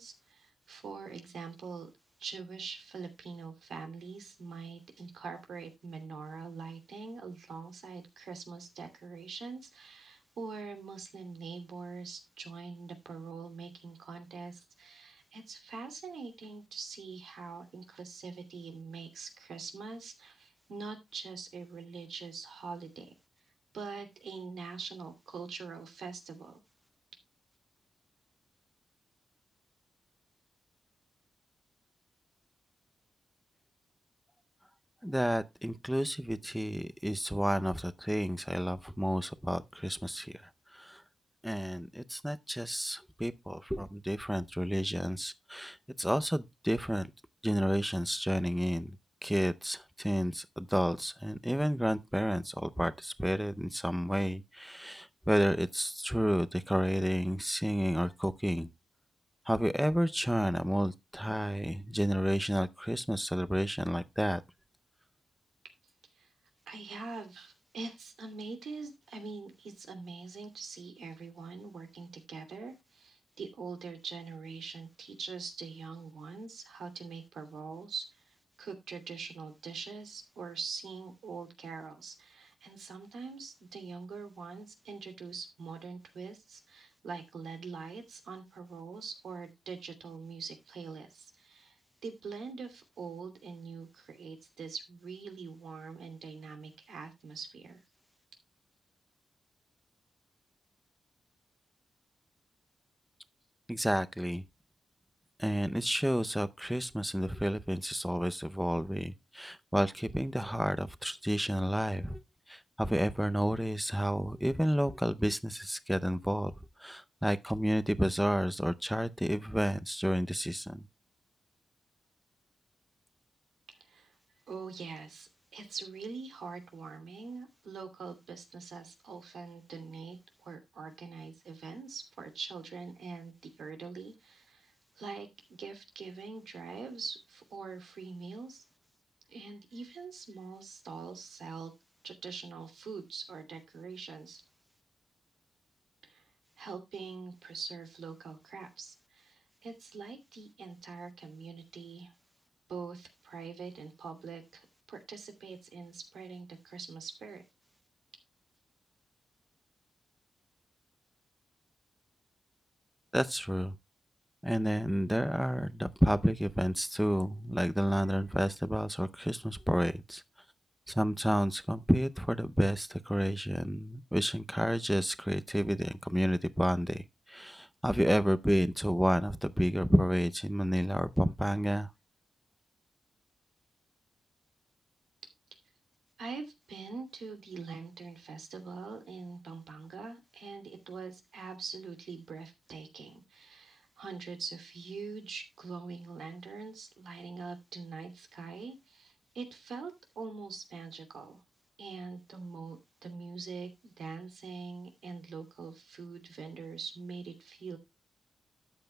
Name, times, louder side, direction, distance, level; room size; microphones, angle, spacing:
voice 1, 0.0-1.9 2.2-23.1 23.7-26.6 66.1-66.3 66.7-97.8 123.7-124.1 124.5-135.3 135.6-138.6 139.3-141.7 142.0-144.4 146.0-146.2 146.6-152.1 152.7-157.4 186.2-201.4 201.8-207.8, right 5 dB, 90° right, 2.7 m, -44 dB
voice 2, 35.0-41.0 41.4-47.1 47.4-49.0 49.2-58.7 59.5-64.4 103.7-104.4 105.4-112.2 112.5-116.5 116.8-120.8 163.1-163.8 164.4-170.2 170.9-181.9, equal, ahead, 0.5 m, -30 dB
13.0 x 9.0 x 2.2 m
wide cardioid pair, 145°, 0 cm